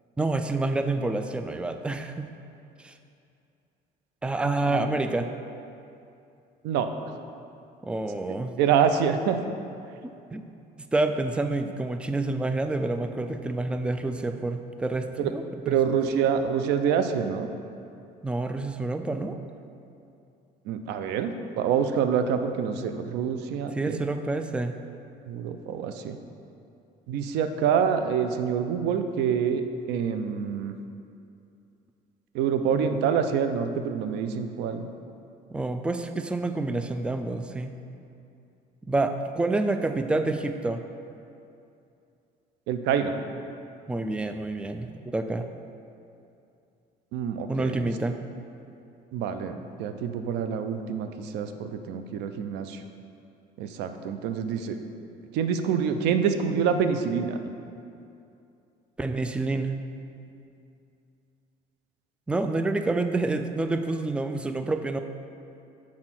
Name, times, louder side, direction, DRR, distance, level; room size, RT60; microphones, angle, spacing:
voice 1, 0.2-2.3 2.8-2.9 4.2-5.3 7.8-8.6 10.3-10.4 10.9-16.0 18.2-19.4 23.7-24.8 32.7-33.1 35.5-37.8 38.9-40.8 43.9-45.5 47.5-48.2 59.0-59.8 62.3-65.0, right 2 dB, 5° right, 7 dB, 0.3 m, -28 dB
voice 2, 8.6-9.4 15.2-15.3 15.7-17.5 20.7-21.3 21.6-24.0 25.3-26.2 27.1-29.6 29.9-30.7 32.3-34.9 42.7-43.2 47.1-47.9 49.1-52.8 53.6-54.8 55.3-57.5, right 7 dB, 85° right, 8 dB, 0.5 m, -26 dB
6.2 x 4.3 x 5.8 m, 2.6 s
cardioid pair, 110°, 17 cm